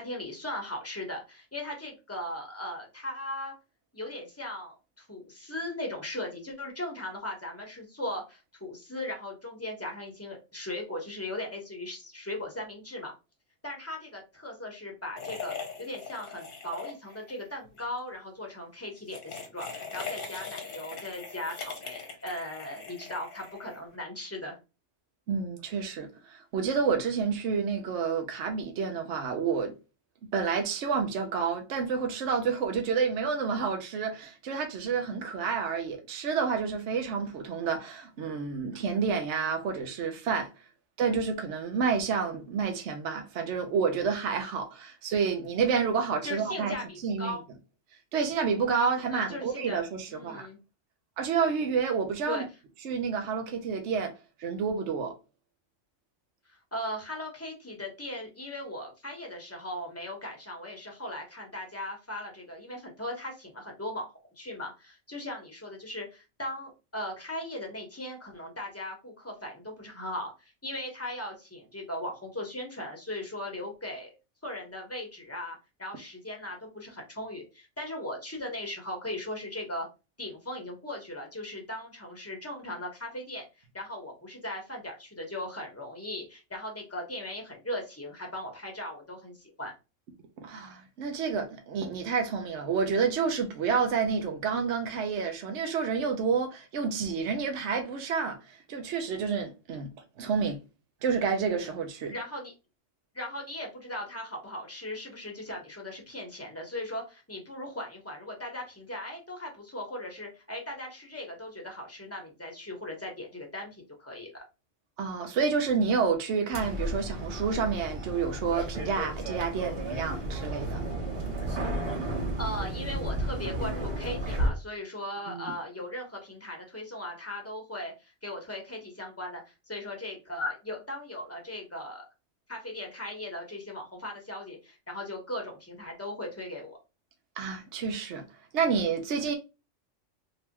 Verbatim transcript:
厅里算好吃的，因为它这个呃，它有点像吐司那种设计，就就是正常的话，咱们是做吐司，然后中间夹上一些水果，就是有点类似于水果三明治嘛。但是它这个特色是把这个有点像很薄一层的这个蛋糕，然后做成 K T 脸的形状，然后再加奶油，再加草莓，呃，你知道它不可能难吃的。嗯，确实，我记得我之前去那个卡比店的话，我本来期望比较高，但最后吃到最后，我就觉得也没有那么好吃，就是它只是很可爱而已。吃的话就是非常普通的，嗯，甜点呀，或者是饭。但就是可能卖相卖钱吧，反正我觉得还好。所以你那边如果好吃的话，还挺幸运的。对，性价比不高，还蛮贵的，说实话。而且要预约，我不知道去那个 Hello Kitty 的店人多不多。呃，Hello Kitty 的店，因为我开业的时候没有赶上，我也是后来看大家发了这个，因为很多他请了很多网红去嘛，就像你说的，就是当呃开业的那天，可能大家顾客反应都不是很好，因为他要请这个网红做宣传，所以说留给客人的位置啊，然后时间呐、都不是很充裕。但是我去的那时候可以说是这个顶峰已经过去了，就是当成是正常的咖啡店，然后我不是在饭点去的，就很容易，然后那个店员也很热情，还帮我拍照，我都很喜欢。啊，那这个你你太聪明了，我觉得就是不要在那种刚刚开业的时候，那个时候人又多又挤，人也排不上，就确实就是嗯聪明，就是该这个时候去。然后你然后你也不知道它好不好吃，是不是就像你说的是骗钱的，所以说你不如缓一缓。如果大家评价哎都还不错，或者是哎大家吃这个都觉得好吃，那你再去或者再点这个单品就可以了。啊，所以就是你有去看，比如说小红书上面就有说评价这家店怎么样之类的。呃，因为我特别关注 Kitty 嘛，所以说呃有任何平台的推送啊，它都会给我推 Kitty 相关的。所以说这个有当有了这个咖啡店开业的这些网红发的消息，然后就各种平台都会推给我。啊，确实。那你最近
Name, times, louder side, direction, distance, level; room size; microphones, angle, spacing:
voice 1, 0.0-3.5 3.9-13.1 13.6-24.6 46.2-47.4 49.1-49.8 50.1-50.6 52.2-52.4 56.5-64.1 64.4-74.1 74.4-79.9 80.2-89.7 102.1-102.5 103.1-114.4 122.4-132.0 132.5-136.8, left 1 dB, 15° left, 1.0 m, -38 dB
sound 1, 15.2-17.4 17.6-17.9 19.0-23.9, left 5 dB, 50° left, 1.0 m, -41 dB
voice 2, 25.3-29.7 30.3-40.5 41.0-46.8 47.0-47.4 48.1-50.5 51.2-52.4 52.8-54.1 54.4-55.1 90.4-99.9 100.2-100.6 101.0-102.1 115.0-120.9 125.3-125.5 137.4-138.3 138.5-139.4, right 5 dB, 70° right, 1.0 m, -29 dB
sound 2, 116.5-124.5, right 1 dB, 55° right, 1.4 m, -32 dB
3.3 x 3.0 x 2.9 m
omnidirectional pair, 1.3 m